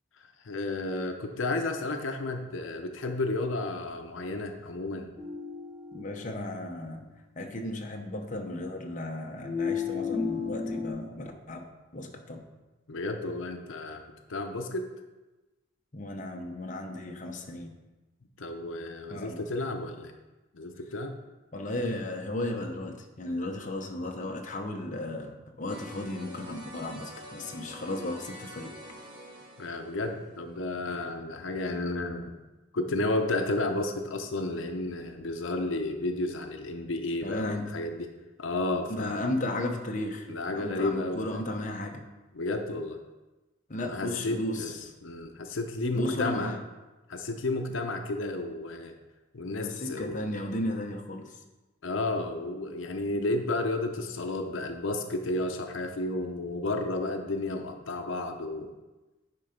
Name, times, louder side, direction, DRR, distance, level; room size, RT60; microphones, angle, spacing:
voice 1, 0.4-5.1 12.9-14.9 18.4-20.1 20.5-21.2 29.6-32.4 32.7-38.1 38.4-39.2 40.3-41.4 42.3-43.0 43.8-46.5 47.1-48.9 49.3-50.3 51.8-58.7, left 2 dB, 85° left, 5 dB, 0.7 m, -32 dB
sound 1, 5.2-6.5 9.4-10.9, left 6 dB, ahead, 2.3 m, -33 dB
voice 2, 5.9-7.1 7.4-11.7 11.9-12.4 15.9-17.7 19.1-19.5 21.5-28.7 37.2-37.7 38.9-40.3 40.5-42.0 43.7-44.9 45.9-46.6 49.5-51.4, left 1 dB, 40° left, 2 dB, 0.9 m, -35 dB
sound 2, 25.7-30.5, right 1 dB, 25° right, 1.3 m, -47 dB
10.0 x 3.9 x 5.1 m, 1.1 s
head